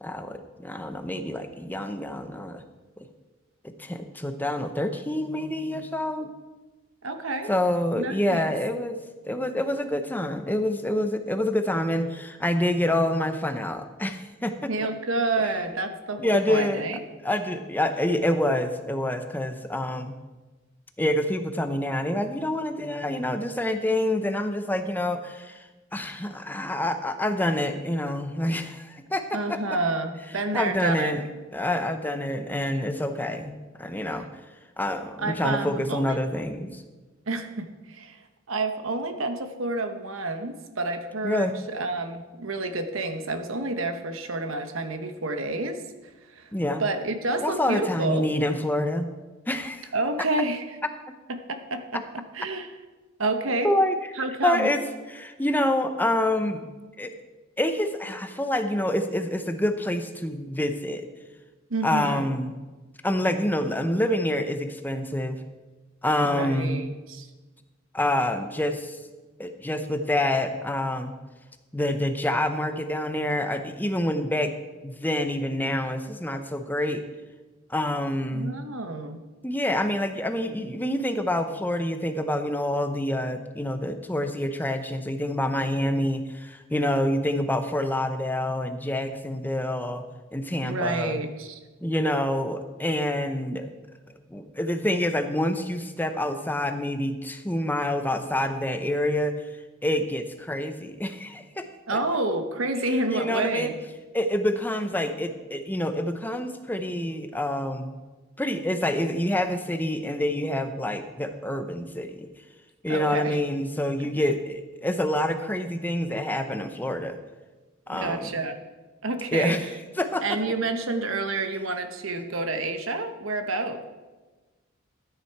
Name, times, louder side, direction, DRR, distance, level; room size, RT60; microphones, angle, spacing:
voice 1, 0.0-2.6 3.6-6.3 7.5-9.0 9.3-14.7 15.4-15.5 16.2-16.9 17.2-20.2 21.0-29.6 30.5-31.2 31.5-34.3 34.8-36.8 41.2-41.5 46.5-46.8 47.4-49.1 49.5-49.8 53.6-54.0 54.4-54.8 55.1-56.7 57.0-57.1 57.6-61.1 61.8-62.5 63.0-65.4 66.0-66.8 67.9-69.0 69.4-71.1 71.7-74.6 74.8-77.0 77.7-78.5 79.4-90.0 90.3-91.2 91.8-93.7 94.3-99.5 99.8-102.0 103.1-103.7 104.1-107.9 108.4-112.3 112.8-117.2 117.9-118.3 119.3-119.7 120.0-120.2 122.2-122.5, left 1 dB, 10° left, 7 dB, 0.7 m, -27 dB
voice 2, 7.0-7.5 7.9-8.5 14.7-17.0 29.3-31.1 35.2-36.2 37.3-38.2 38.5-45.8 46.3-46.5 46.8-48.3 49.9-50.6 51.3-52.7 53.2-53.7 54.2-54.7 61.7-62.4 66.2-67.3 78.3-79.2 90.6-91.6 101.9-103.7 112.9-113.4 117.9-118.6 119.0-119.5 120.2-123.8, right 2 dB, 80° right, 8 dB, 1.1 m, -29 dB
13.5 x 9.3 x 4.6 m, 1.2 s
head